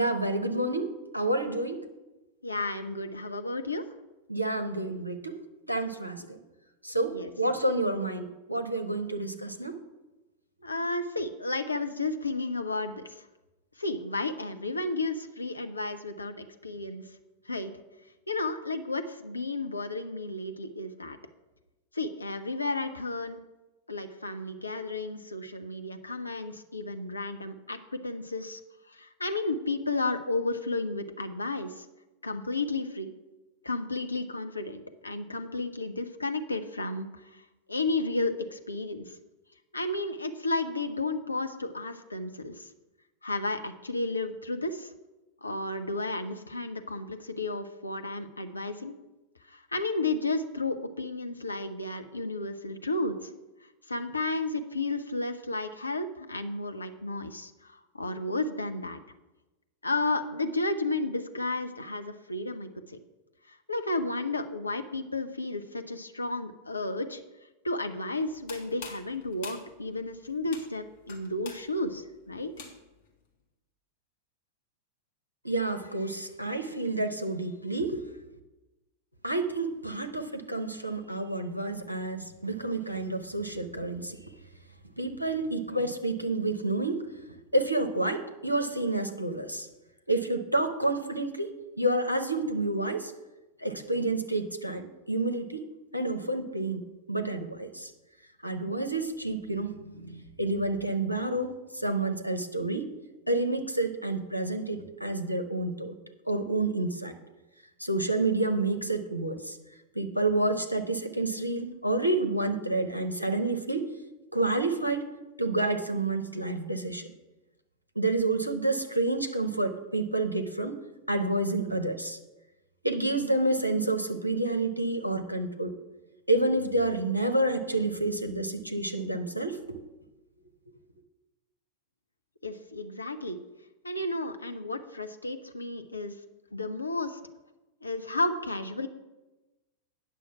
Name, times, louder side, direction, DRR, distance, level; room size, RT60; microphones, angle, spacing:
voice 1, 0.0-1.8 4.3-5.4 5.7-6.4 6.8-9.7 75.4-78.0 79.2-84.3 85.0-87.0 87.5-89.7 90.1-93.1 93.6-95.6 95.9-97.9 98.4-102.9 103.3-105.9 106.3-107.1 107.8-109.6 109.9-113.8 114.3-115.1 115.4-117.1 118.0-120.7 121.1-122.2 122.8-125.7 126.3-129.6, right 2 dB, 90° right, 9 dB, 0.8 m, -29 dB
voice 2, 2.4-3.8 7.1-7.3 10.6-13.1 13.8-17.0 17.5-17.7 18.3-21.2 21.9-23.4 23.9-28.6 29.0-31.8 32.2-33.1 33.6-37.1 37.7-39.1 39.7-42.7 43.2-44.9 45.4-48.9 49.5-53.3 53.9-59.0 59.8-62.7 63.7-67.2 67.6-72.5 132.4-133.4 133.8-136.2 136.5-137.2 137.8-138.9, left 2 dB, 80° left, 7 dB, 0.6 m, -32 dB
Coffee shots, 68.2-73.1, left 5 dB, 50° left, 1.7 m, -47 dB
9.2 x 6.3 x 5.8 m, 1.1 s
figure-of-eight pair, 90°, 0 cm